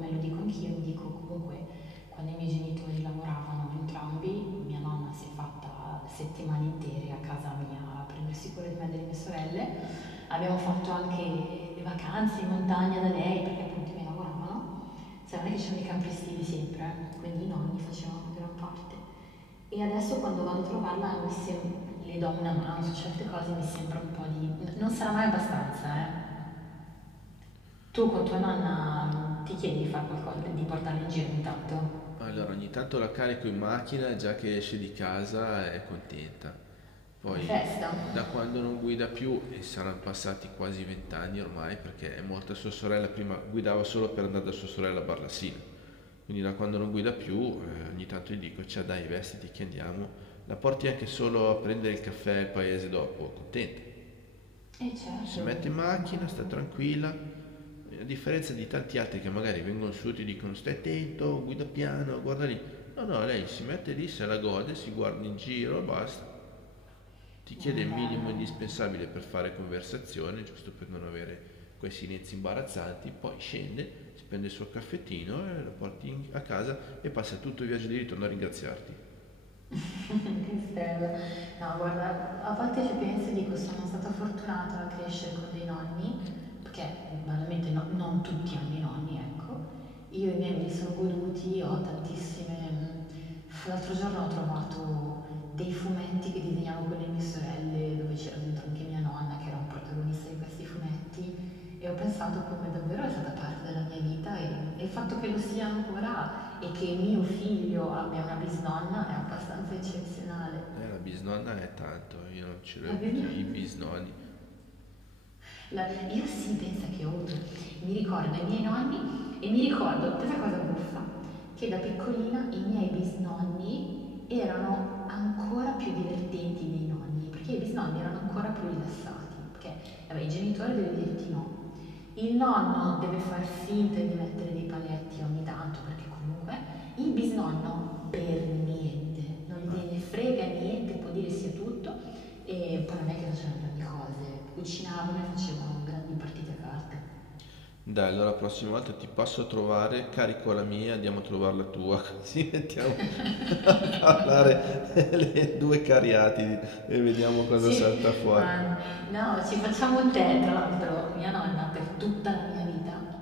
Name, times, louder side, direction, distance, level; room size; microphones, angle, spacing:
voice 1, 0.0-1.6 2.1-5.1 5.4-14.7 15.3-19.0 19.7-26.2 27.9-31.9 37.3-38.4 41.0-41.1 54.8-56.3 67.6-68.4 79.7-86.2 86.7-89.6 90.1-93.0 93.5-95.2 95.5-101.3 101.8-110.7 112.8-113.4 115.4-119.1 119.4-121.0 121.6-123.9 124.3-129.8 130.1-131.5 132.2-136.7 137.0-137.9 138.1-142.0 142.4-147.0 152.8-154.0 154.3-154.5 157.1-163.0, equal, ahead, 3.5 m, -32 dB
voice 2, 32.2-36.6 37.2-45.6 46.3-53.8 55.2-57.2 57.9-66.3 67.5-71.4 71.8-73.9 74.3-79.0 83.6-83.8 110.7-114.1 117.3-117.4 139.7-139.9 147.4-153.2 153.5-158.6, left 4 dB, 75° left, 0.6 m, -30 dB
29.0 x 12.5 x 3.8 m
head